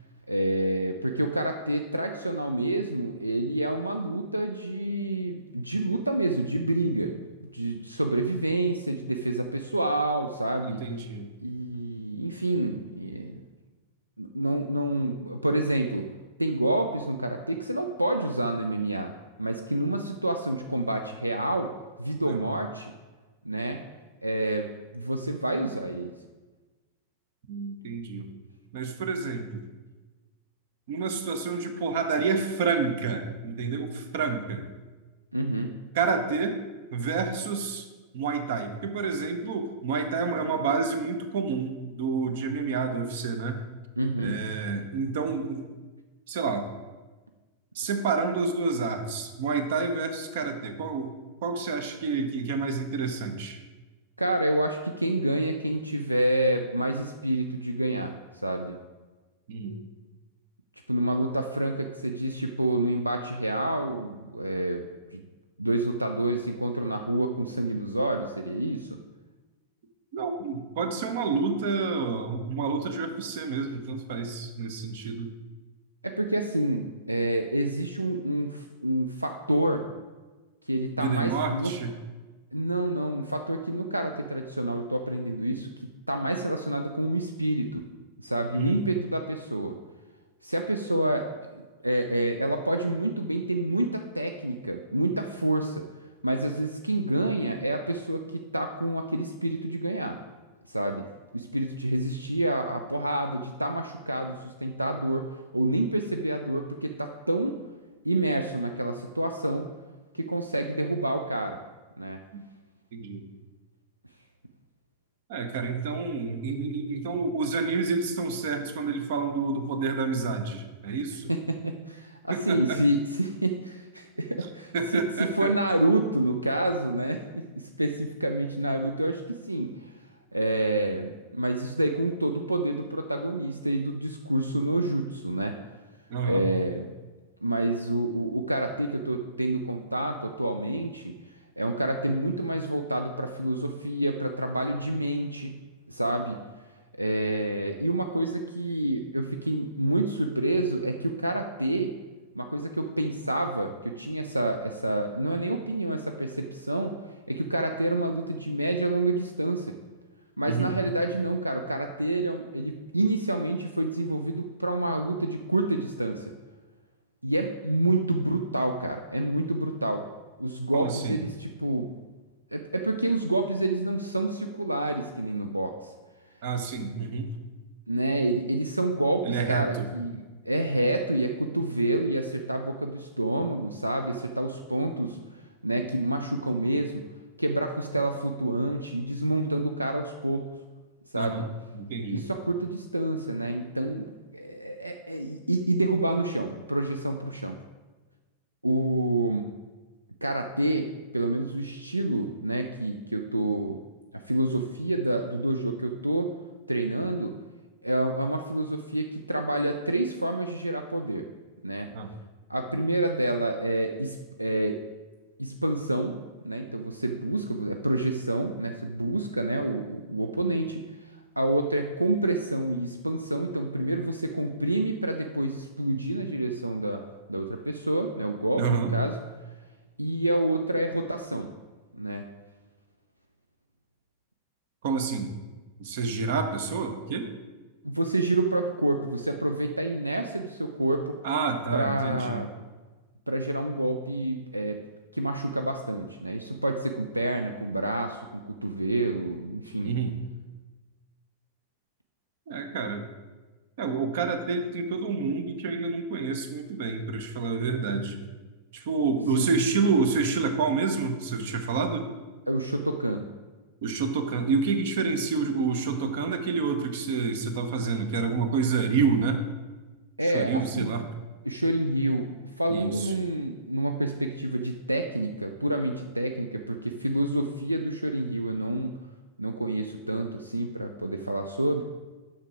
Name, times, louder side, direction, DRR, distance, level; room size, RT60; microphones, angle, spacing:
voice 1, 0.3-7.1 7.4-10.8 11.4-13.4 14.2-16.1 16.4-19.1 19.4-21.7 22.0-22.9 23.4-23.8 24.2-26.1 35.3-35.7 44.0-44.4 54.2-58.2 58.4-58.8 60.9-64.9 65.1-65.2 65.6-68.9 76.0-79.9 80.7-81.7 82.5-85.7 86.1-87.8 88.2-89.8 90.4-91.3 91.5-95.9 96.2-100.2 100.7-101.1 101.3-107.6 108.0-109.7 110.1-111.6 112.0-112.2 121.3-129.7 130.3-135.6 136.2-136.9 137.4-141.1 141.6-145.6 145.9-146.4 147.0-151.9 152.3-156.9 157.3-159.7 160.4-166.3 167.2-170.0 170.4-171.9 172.5-175.9 177.9-185.2 185.6-187.0 187.4-190.5 191.1-191.4 192.1-197.6 198.6-199.5 200.2-200.9 201.1-203.8 204.1-206.3 206.7-207.3 207.8-211.3 211.6-211.9 212.5-214.8 215.4-216.2 216.4-227.0 227.3-229.2 230.0-231.5 231.9-232.2 237.8-241.1 241.7-242.5 243.3-244.8 245.1-250.0 259.3-259.5 262.5-263.2 270.2-270.9 271.4-272.3 272.6-279.0 279.4-281.8, right 1 dB, 85° right, 5 dB, 0.4 m, -28 dB
voice 2, 10.6-11.3 22.3-22.4 27.5-28.3 28.7-29.6 30.9-34.7 35.9-36.6 36.9-37.9 38.1-43.7 44.2-45.7 46.3-46.7 47.7-51.1 51.4-53.6 59.5-59.8 70.1-75.3 81.0-81.9 88.5-88.8 112.3-112.4 112.9-113.2 115.3-121.3 122.3-122.8 124.7-125.5 136.1-136.4 160.5-160.7 170.7-171.2 176.4-177.3 179.2-179.9 191.1-191.5 191.7-192.3 211.9-212.1 228.6-228.9 234.8-235.3 235.8-237.3 241.2-242.4 249.8-250.1 252.5-253.1 253.8-258.2 258.7-262.1 263.8-269.4 270.2-271.0 272.7-273.1, right 4 dB, 55° right, 7 dB, 0.8 m, -28 dB
7.2 x 5.8 x 4.9 m, 1.3 s
figure-of-eight pair, 90°, 0 cm